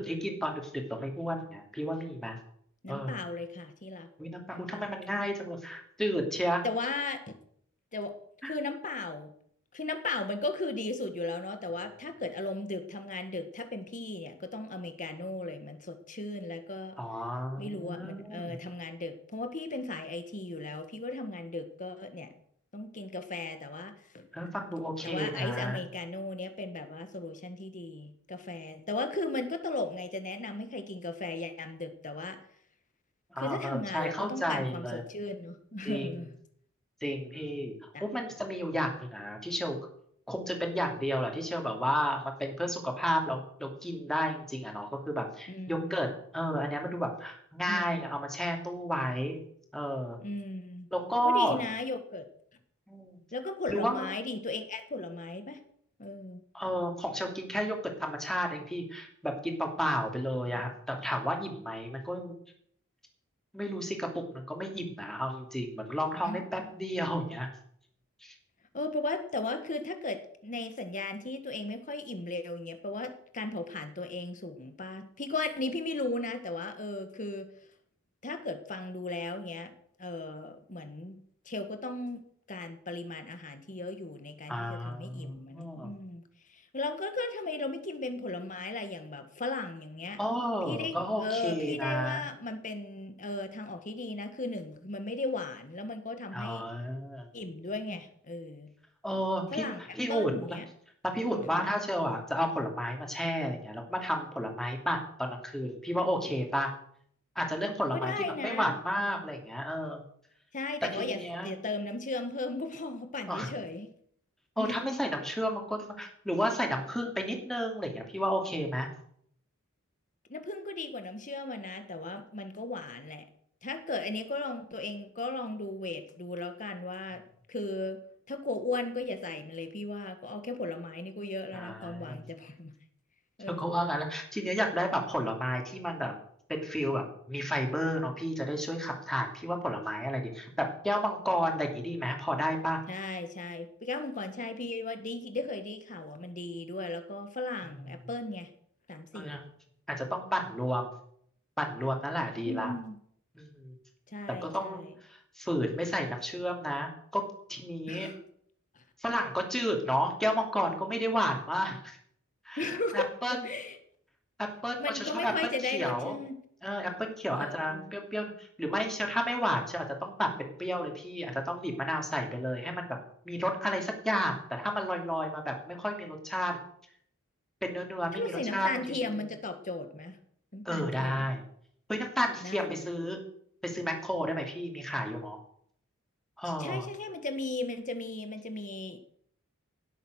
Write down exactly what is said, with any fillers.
ที่กินตอนดึกๆเราไม่อ้วนเนี่ยพี่ว่ามีไหมเอน้ำเปอล่าเลยค่ะที่รักวิน้ำปลาอุ๊ยทำไมมันง่ายจังเลยจืดเชียแต่ว่าแต่ว่าคือน้ำเปล่าคือน้ำเปล่ามันก็คือดีสุดอยู่แล้วเนาะแต่ว่าถ้าเกิดอารมณ์ดึกทำงานดึกถ้าเป็นพี่เนี่ยก็ต้องอเมริกาโน่เลยมันสดชื่นแล้วก็อ๋อไม่รู้อะมันเออทำงานดึกเพราะว่าพี่เป็นสายไอทีอยู่แล้วพี่ก็ทำงานดึกก็เนี่ยต้องกินกาแฟแต่ว่าแล้วฟังดูโอเคแต่ว่าไอนะซ์อเมริกาโน่เนี่ยเป็นแบบว่าโซลูชันที่ดีกาแฟแต่ว่าคือมันก็ตลกไงจะแนะนำให้ใครกินกาแฟยามดึกแต่ว่าอ๋อคือถ้าเออทำงานใช่เราก็เข้าใจต้องการความเลย สดชื่นเนาะ จริงจริงพี่โอ้มันจะมีอยู่อย่างหนึงนะที่เชลคงจะเป็นอย่างเดียวแหละที่เชลแบบว่ามันเป็นเพื่อสุขภาพแล้วเรากินได้จริงๆอ่ะเนาะก็คือแบบอืมโยเกิร์ตเอออันเนี้ยมันดูแบบอืง่ายเอามมาแช่ตู้ไว้เอออืมแล้วก็ก็ดีนะโยเกิร์ตอืมแล้วก็ผหรือว่า ลไม้ดิตัวเองแอดผลไม้ปะเออเออของเชลกินแค่โยเกิร์ตธรรมชาติเองพี่แบบกินเปล่าๆไปเลยอะแต่ถามว่าอิ่มไหมมันก็ไม่รู้สิกระปุกมันก็ไม่อิ่มนะเอาจริงๆมันรองท้องได้แป๊บเดียวอย่างเงี้ยเออแปลว่าแต่ว่าคือถ้าเกิดในสัญญาณที่ตัวเองไม่ค่อยอิ่มเร็วอย่างเงี้ยแปลว่าการเผาผลาญตัวเองสูงป่ะพี่ก็อันนี้พี่ไม่รู้นะแต่ว่าเออคือถ้าเกิดฟังดูแล้วเงี้ยเออเหมือนเชลก็ต้องการปริมาณอาหารที่เยอะอยู่ในการอ่ที่จะทำให้าอิ่มอะเนาะอืมเราก็ก็ทำไมเราไม่กินเป็นผลไม้อะไรอย่างแบบฝรั่งอย่างเงี้ยอ๋อพี่ได้ก็โอเอเคอพี่ได้นะว่ามันเป็นเออทางออกที่ดีนะคือหนึ่งคือมันไม่ได้หวานแล้วมันก็อ๋ทำอให้อิ่มด้วยไงเออเออพี่ฝรั่งแอปพี่อุ่นเปิ้ลอย่างเงี้ยแต่พี่อุ่นว่าถ้าเชลอ่ะจะเอาผลไม้มาแช่อย่างเงี้ยแล้วมาทำผลไม้ปั่นตอนกลางคืนพี่ว่าโอเคป่ะอาจจะเลือกผลก็ได้ไม้ที่แบบไม่นะหวานมากอะไรอย่างเงี้ยเออใช่แต่แต่ว่าอย่าทีเนี้ยอย่าเติมน้ำเชื่อมเพิ่มก็พอปั่นอ๋อ เฉยโอ้ถ้าไม่ใส่น้ำเชื่อมมันก็หรือว่าใส่น้ำผึ้งไปนิดนึงอะไรอย่างเงี้ยพี่ว่าโอเคไหมๆน้ำผึ้งก็ดีกว่าน้ำเชื่อมอะนะแต่ว่ามันก็หวานแหละถ้าเกิดอันนี้ก็ลองตัวเองก็ลองดูเวทดูแล้วกันว่าคือถ้ากลัวอ้วนก็อย่าใส่มันเลยพี่ว่าก็เอาแค่ผลไม้นี่ก็เยอะแล้อ่วนะความหวังา จะผลไม้เออแล้วก็ว่างั้นแล้วทีเนี้ยอยากได้แบบผลไม้ที่มันแบบเป็นฟิลแบบมีไฟเบอร์เนาะพี่จะได้ช่วยขับถ่ายพี่ว่าผลไม้อะไรดีแบบแก้วมังกรอะไรอย่างงี้ดีไหมพอได้ป่ะใช่ใช่แก้วมังกรใช่พี่ว่าดีได้เคยได้ข่าวว่ามันดีด้วยแล้วก็ฝรั่งอืแอปเปิลไงมสามสี่เอออาจจะต้องปั่นรวมปั่นรวมนั่นแหละดีอืละมอืมใช่แต่ก็ต้องใช่ ฝืนไม่ใส่น้ำเชื่อมนะก็ทีนี้ฝรั่งก็จืดเนาะแก้วมังกรก็ไม่ได้หวานมากแอปเปิล แอปเปิลมันก็ไม่เราจะชอบแอปเปิลค่อยจะได้เขียวรสชาติเออแอปเปิลเขียวเออาจจะเปอรี้ยวๆหรือไม่เชียวถ้าไม่หวานเชียวอาจจะต้องตัดเป็นเปรี้ยวเลยพี่อาจจะต้องบีบมะนาวใส่ไปเลยให้มันแบบมีรสอะไรสักอย่างแต่ถ้ามันลอยๆมาแบบไม่ค่อยมีรสชาติเป็นเนื้อๆถ้าไม่มีรสชาเราใส่น้ำตาลติบางทีเทียมมันจะตอบโจทย์ไหมน้ำเออได้ตาลเทียมเฮ้ยน้ำตาลเทีได้ ยมไปซื้อไปซื้อแมคโครได้ไหมพี่มีขายอยู่เนาะอ๋อใช่ใช่ใช่มันจะมีมันจะมีมันจะมี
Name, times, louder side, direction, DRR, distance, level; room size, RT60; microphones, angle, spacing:
voice 1, 0.0-2.4 2.9-3.2 4.2-6.6 8.4-8.5 17.0-18.6 24.3-25.8 33.3-35.0 35.8-36.1 37.0-37.7 38.0-39.8 40.3-49.4 49.7-50.2 50.9-51.6 52.9-53.2 53.7-54.1 56.5-62.3 63.5-67.5 68.2-68.3 84.5-85.9 90.2-92.2 96.3-97.3 99.0-99.7 99.9-100.6 101.0-106.7 107.3-110.0 110.8-111.5 113.3-113.5 114.6-118.9 131.5-132.2 133.5-136.1 136.5-142.8 147.6-147.8 149.1-149.5 149.9-150.9 151.6-152.7 153.3-153.7 154.4-157.2 157.5-158.1 159.0-162.0 162.4-163.4 164.4-166.2 166.6-173.0 173.2-176.6 177.6-179.0 180.6-181.4 181.9-183.2 183.6-185.4 186.4-186.9, equal, ahead, 2 dB, 2.8 m, -32 dB
voice 2, 2.8-4.1 4.5-4.9 6.6-7.4 7.9-8.1 8.4-9.3 9.7-17.0 17.6-22.3 22.7-24.3 25.0-32.4 33.4-36.3 37.9-38.1 45.5-45.9 47.7-48.0 50.2-50.9 51.2-52.2 53.3-55.6 56.0-56.4 66.2-66.4 68.7-77.5 78.2-79.7 80.0-81.2 81.4-82.2 82.5-86.2 86.5-90.2 90.6-90.9 91.2-96.7 97.3-98.7 99.5-99.8 100.1-100.6 101.3-101.7 107.9-108.7 110.5-113.9 114.6-114.8 120.3-123.3 123.6-127.2 127.5-128.0 128.3-132.7 133.4-133.9 142.9-148.5 148.9-149.4 152.5-153.0 154.1-154.9 157.9-158.2 162.6-163.1 163.4-163.8 164.8-166.4 167.4-167.9 178.1-180.2 180.5-181.3 182.4-182.8 186.6-189.0, left 2 dB, 35° left, 8 dB, 1.6 m, -36 dB
17.5 x 8.0 x 6.4 m, 0.64 s
head